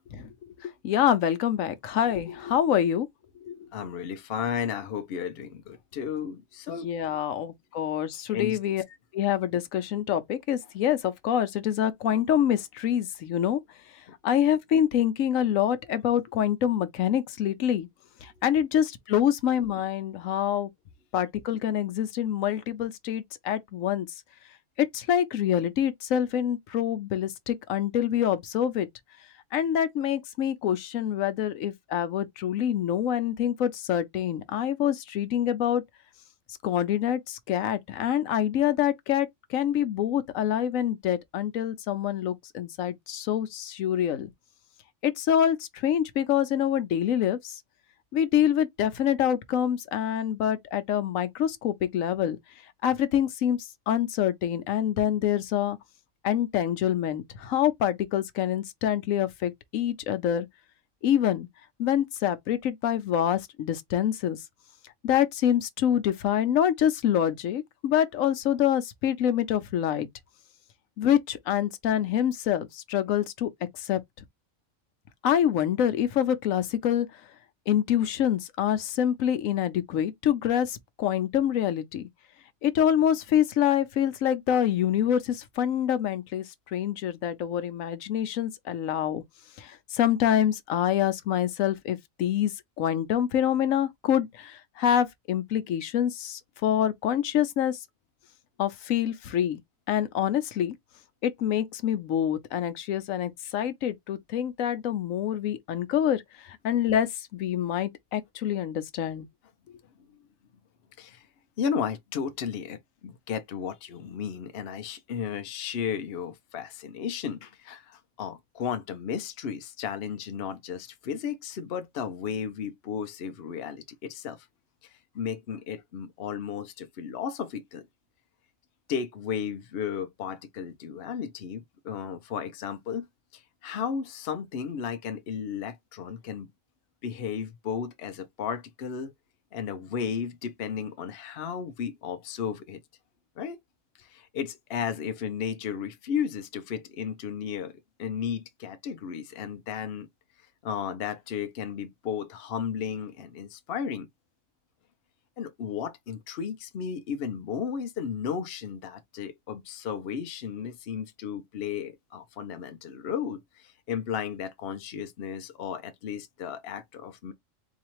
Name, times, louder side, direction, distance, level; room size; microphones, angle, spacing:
voice 1, 0.6-3.1 3.4-3.6 6.7-8.8 9.1-13.6 14.2-17.9 18.2-20.7 21.1-24.1 24.8-28.9 29.5-35.8 36.6-44.3 45.0-47.6 48.1-52.4 52.8-55.8 56.2-60.5 61.0-61.5 61.8-64.4 65.0-70.1 71.0-73.5 73.8-74.0 75.2-77.1 77.7-82.1 82.6-86.4 86.7-89.2 89.6-92.5 92.8-97.8 98.6-99.6 99.9-100.7 101.2-109.3, left 10 dB, 80° left, 1.1 m, -26 dB
voice 2, 3.7-6.9 8.3-8.6 111.0-111.3 111.6-124.5 125.1-127.9 128.9-133.0 133.3-136.5 137.0-139.1 139.5-142.8 143.4-143.6 144.0-147.7 148.0-150.1 150.6-154.1 155.4-167.3, left 7 dB, 60° left, 0.7 m, -34 dB
4.1 x 2.8 x 3.0 m
omnidirectional pair, 1.4 m